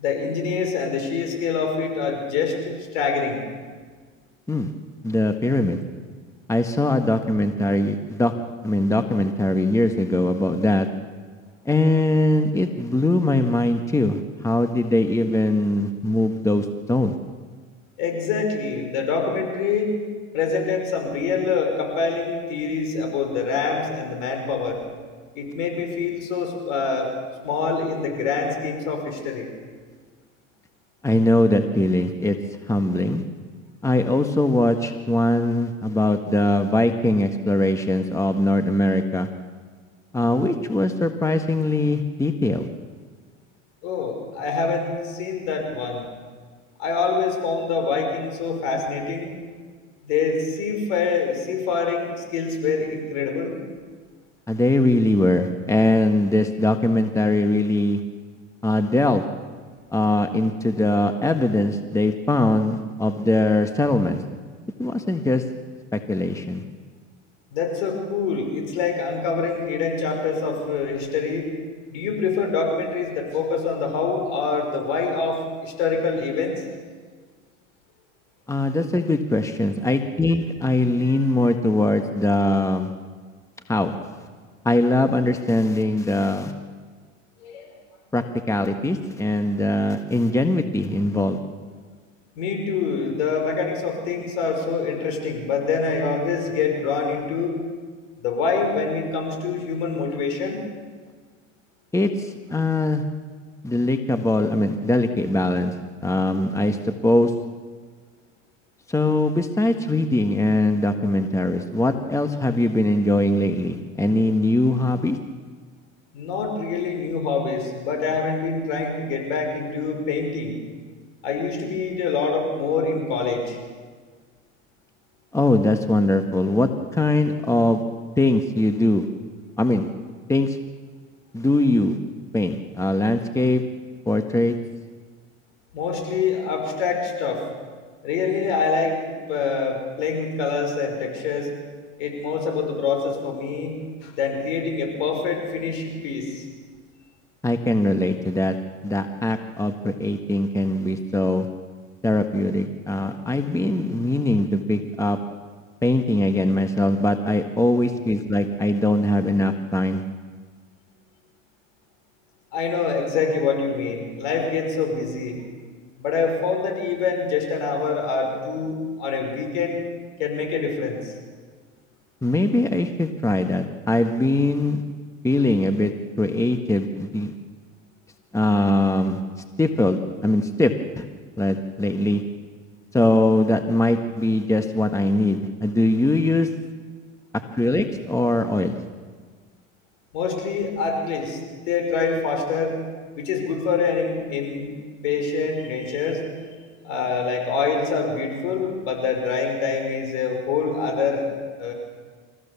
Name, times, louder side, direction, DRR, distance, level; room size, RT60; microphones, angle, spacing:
voice 1, 0.0-3.4 18.0-19.9 20.3-24.8 25.3-27.1 27.4-29.5 43.8-46.0 46.8-49.3 50.0-53.5 67.5-71.5 71.9-76.5 81.0-81.1 87.4-87.7 92.4-97.5 98.2-100.6 116.1-120.6 121.2-123.6 135.7-137.4 138.0-141.5 142.0-146.5 162.5-165.4 166.0-169.8 170.2-171.1 190.1-191.4 191.7-192.7 193.2-194.7 195.0-196.2 196.8-201.7, left 5 dB, 75° left, 3 dB, 6.0 m, -25 dB
voice 2, 5.0-5.8 6.5-8.3 8.6-10.9 11.6-17.1 31.0-32.4 32.7-33.2 33.8-39.3 40.1-42.7 54.5-58.0 58.6-59.2 59.9-64.2 64.8-65.4 65.9-66.6 78.5-82.9 83.7-83.9 84.6-86.5 88.1-91.4 101.9-103.0 103.6-105.7 106.0-107.3 108.9-115.2 125.3-127.8 128.2-129.1 129.6-129.9 130.3-130.6 131.3-132.0 132.3-133.6 134.1-134.6 147.4-148.6 148.8-151.5 152.0-155.2 155.8-160.0 172.2-174.8 175.2-175.9 176.2-177.3 178.3-179.2 179.6-181.0 181.4-182.2 182.9-186.5 187.5-188.8, left 1 dB, 10° left, 7 dB, 1.5 m, -21 dB
27.5 x 15.0 x 7.1 m, 1.5 s
hypercardioid pair, 90°, 38 cm